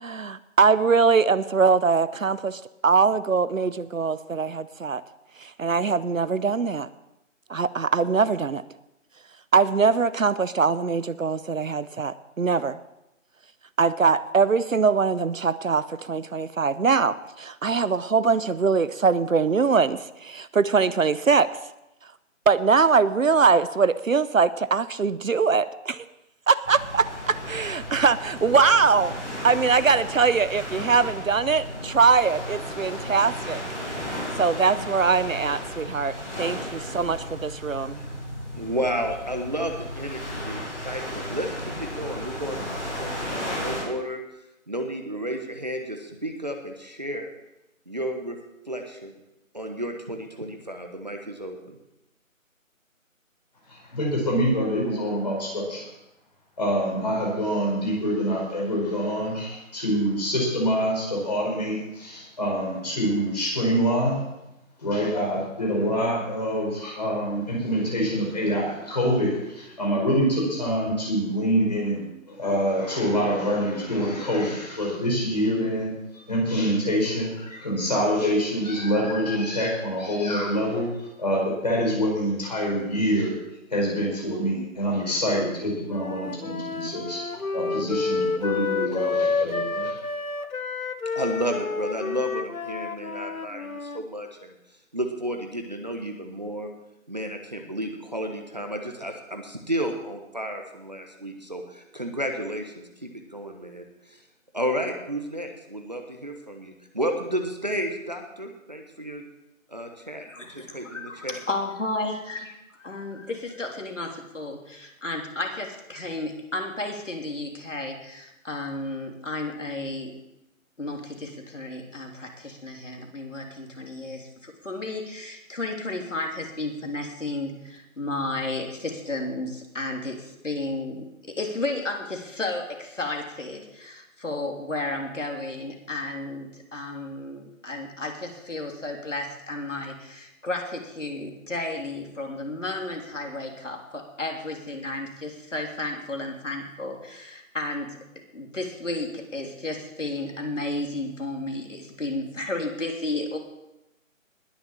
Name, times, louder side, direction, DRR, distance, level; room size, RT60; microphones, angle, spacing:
voice 1, 0.0-5.0 5.4-6.9 7.5-8.6 9.5-12.8 13.8-21.5 22.5-26.1 26.5-38.0, right 5 dB, 70° right, 16 dB, 0.8 m, -22 dB
sound 1, 26.6-43.8, left 1 dB, 10° left, 3.5 m, -34 dB
voice 2, 38.5-44.2 44.7-47.3 47.9-48.4 48.7-49.2 49.5-51.8 91.1-94.5 94.9-96.7 97.1-104.2 104.5-109.2 109.7-111.4, equal, 30° right, 4 dB, 1.2 m, -32 dB
voice 3, 53.7-55.9 56.6-64.2 64.8-83.3 83.7-90.0, equal, 30° left, -2 dB, 5.2 m, -26 dB
Wind instrument woodwind instrument, 85.9-94.0, left 4 dB, 80° left, 1.2 m, -29 dB
voice 4, 110.2-112.4 112.9-120.1 120.8-131.1 131.4-148.0 148.3-153.4, left 2 dB, 60° left, 2 dB, 3.5 m, -33 dB
20.0 x 7.1 x 7.4 m, 0.91 s
figure-of-eight pair, 175°, 41 cm